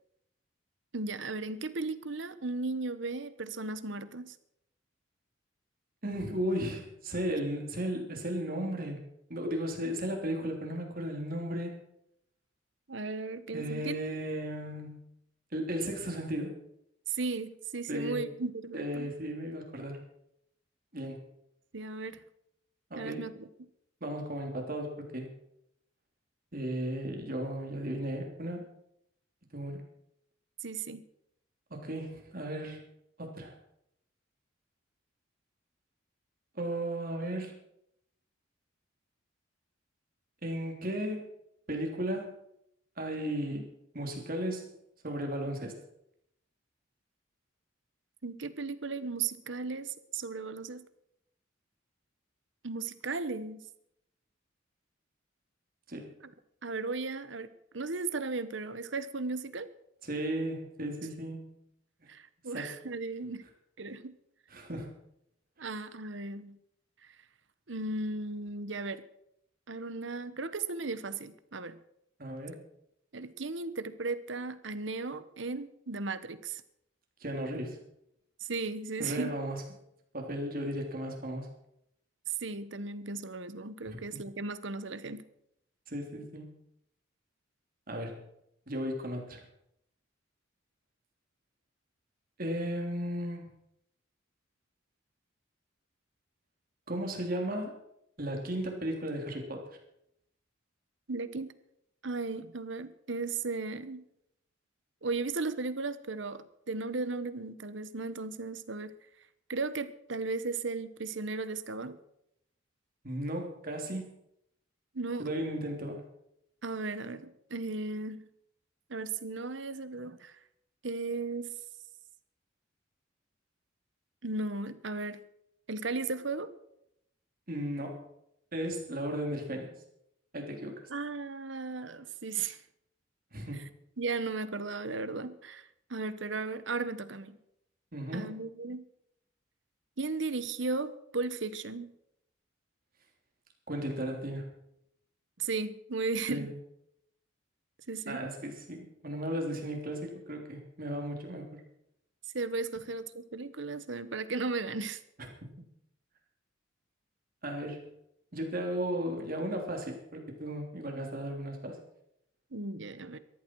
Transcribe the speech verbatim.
Ya, a ver, ¿en qué película un niño ve personas muertas? Mm, Uy, sé el, sé el, sé el nombre. No, digo, sé, sé la película, pero no me acuerdo el nombre. A ver, a ver, piensa. ¿Tien- Eh, el, el sexto sentido. Sí, sí, sí, muy Sí, bien, perfecto. eh, sí, me iba a acordar. Bien, Sí, a ver, a ok. ver, me acuerdo. Vamos como empatados porque eh, yo, yo adiviné una y tú una. Sí, sí. Ok, a ver, otra. Oh, a ver, ¿en qué película hay musicales sobre baloncesto? ¿En qué película hay musicales sobre baloncesto? Musicales. Sí, A ver, voy a, a ver, no sé si estará bien, pero ¿es High School Musical? sí, sí, sí, sí. Exacto. Adiviné, creo. Ah, a ver. Mm, ya a ver. A ver, una. Creo que está medio fácil. A ver. A ver, A ver, ¿quién interpreta a Neo en The Matrix? Keanu Reeves. Sí, sí, Re sí. famoso. Su papel yo diría que más famoso. Sí, también pienso lo mismo. Creo que es la que más conoce la gente. Sí, sí, sí. A ver, yo voy con otra. Em, ¿cómo se llama la quinta película de Harry Potter? La quinta. Ay, a ver, es. eh, Oye, he visto las películas, pero de nombre de nombre tal vez no. Entonces, a ver. Creo que tal vez es El prisionero de Azkaban. No, casi. Te doy No. un intento. A ver, a ver. eh, A ver si no es. Es. No, a ver. ¿El cáliz de fuego? No, es La Orden del Fénix. Ahí te equivocaste. Ah, sí, sí. Ya no me acordaba, la verdad. A ver, pero a ver, ahora me toca a mí. A Ujú. ver. ¿Quién dirigió Pulp Fiction? Quentin Tarantino. Sí, muy bien. Sí. Sí, Ah, es sí. que sí. Cuando me hablas de cine clásico, creo que me va mucho mejor. Sí, voy a escoger otras películas, a ver, para que no me ganes. A ver, yo te hago ya una fácil, porque tú igual me has dado algunas fáciles. Ya, a ver.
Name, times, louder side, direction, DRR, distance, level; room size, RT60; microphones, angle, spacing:
voice 1, 0.9-4.4 12.9-13.9 17.1-19.1 21.7-22.2 22.9-23.5 30.6-31.1 48.2-50.8 52.6-53.7 56.6-59.7 62.1-63.5 63.8-64.1 65.6-66.6 67.0-67.1 67.7-69.1 69.7-71.8 73.1-76.6 78.4-79.3 82.4-85.3 101.1-101.5 102.0-104.0 105.0-109.0 109.5-112.0 114.9-115.3 116.6-118.3 118.9-120.4 120.8-121.6 124.2-125.2 125.7-126.5 130.9-132.6 133.5-133.7 134.0-137.4 138.1-138.9 140.0-141.9 145.4-146.5 147.9-148.2 152.3-155.0 162.5-163.2, right 3 dB, 65° right, 13 dB, 1.1 m, -36 dB
voice 2, 6.0-9.0 9.3-11.8 13.5-15.0 15.5-16.6 17.9-18.2 18.7-20.0 20.9-21.2 22.9-23.3 24.0-25.3 26.5-28.7 29.5-29.8 31.7-32.8 33.2-33.5 36.5-37.6 40.4-41.3 41.7-42.4 43.0-44.7 45.0-45.8 55.9-56.1 60.0-61.5 62.5-62.7 64.5-64.9 72.2-72.6 77.2-77.8 79.0-79.6 80.1-81.5 83.9-84.0 85.9-86.5 87.9-88.2 88.7-89.4 92.4-93.5 96.9-97.8 98.2-99.8 113.0-114.1 115.2-116.1 127.5-128.0 128.5-129.7 130.3-130.8 133.3-133.6 137.9-138.3 143.7-144.5 146.3-146.5 148.1-151.6 157.4-157.8 158.3-161.8, right 1 dB, 45° right, 2 dB, 3.4 m, -35 dB
18.5 x 13.5 x 4.7 m, 0.77 s
head